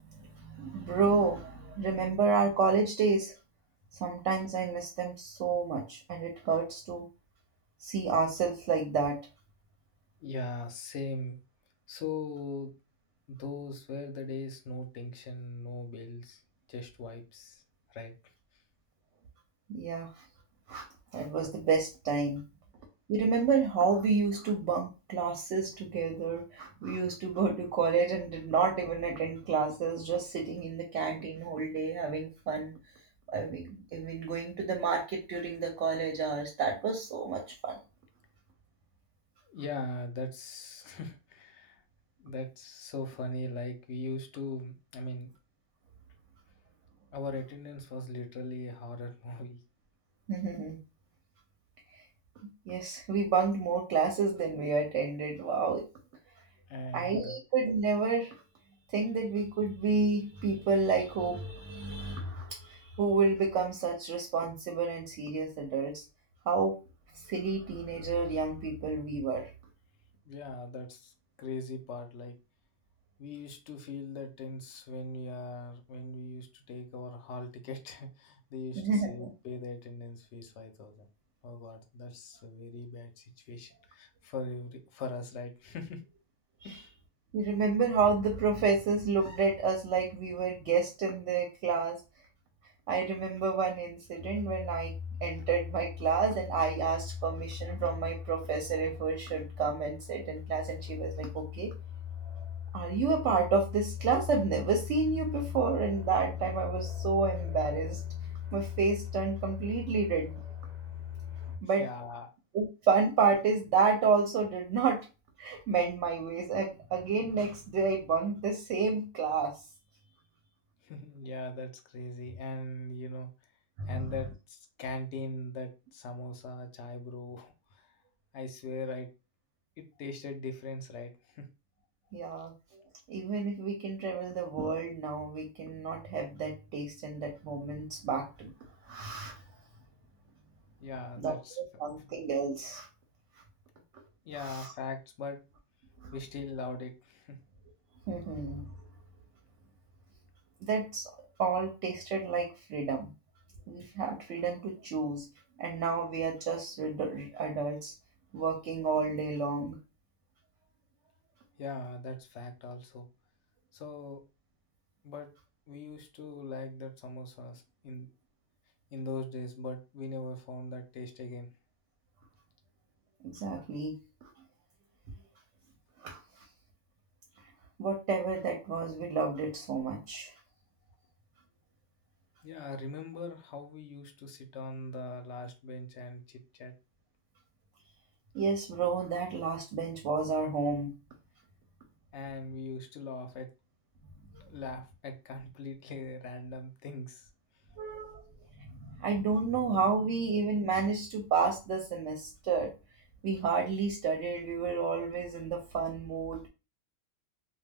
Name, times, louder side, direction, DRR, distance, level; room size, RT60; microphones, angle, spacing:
voice 1, 0.0-3.3 4.0-7.1 7.8-9.2 19.7-20.2 20.7-20.8 21.1-22.4 23.1-32.7 33.3-37.8 50.3-50.8 51.9-52.0 52.7-55.9 56.9-58.4 58.9-66.0 66.5-66.7 67.1-69.5 78.8-79.3 86.7-86.8 87.3-92.0 92.9-94.9 95.2-101.7 102.7-108.0 108.5-110.4 111.6-111.9 112.5-115.0 115.4-119.5 123.8-124.1 132.1-132.8 133.1-138.5 138.9-139.3 141.2-142.9 144.4-144.7 146.0-146.1 148.1-148.7 150.6-151.1 151.4-153.1 153.7-155.2 155.6-157.9 158.3-159.8 173.2-174.3 176.0-176.2 177.8-180.3 188.3-190.9 197.8-198.2 198.6-202.7 203.2-206.4, right 5 dB, 65° right, 3 dB, 0.8 m, -30 dB
voice 2, 10.2-11.4 11.9-12.7 13.3-16.4 16.7-17.6 17.9-18.1 39.5-41.8 42.2-45.3 47.1-49.6 56.7-57.4 70.3-71.1 71.4-72.3 73.2-81.1 81.4-86.0 86.6-86.9 111.8-112.3 120.8-123.3 123.9-127.9 128.3-129.1 129.8-131.5 140.8-141.6 144.2-145.4 146.1-147.4 161.6-163.1 163.7-164.2 165.0-165.3 165.7-168.1 168.9-171.5 182.4-186.7 192.1-193.5 194.3-197.3, left 2 dB, 65° left, 5 dB, 0.8 m, -40 dB
sound 1, 94.2-111.6, left 8 dB, 85° right, 0.3 m, -39 dB
2.3 x 2.2 x 3.3 m, 0.30 s
omnidirectional pair, 1.5 m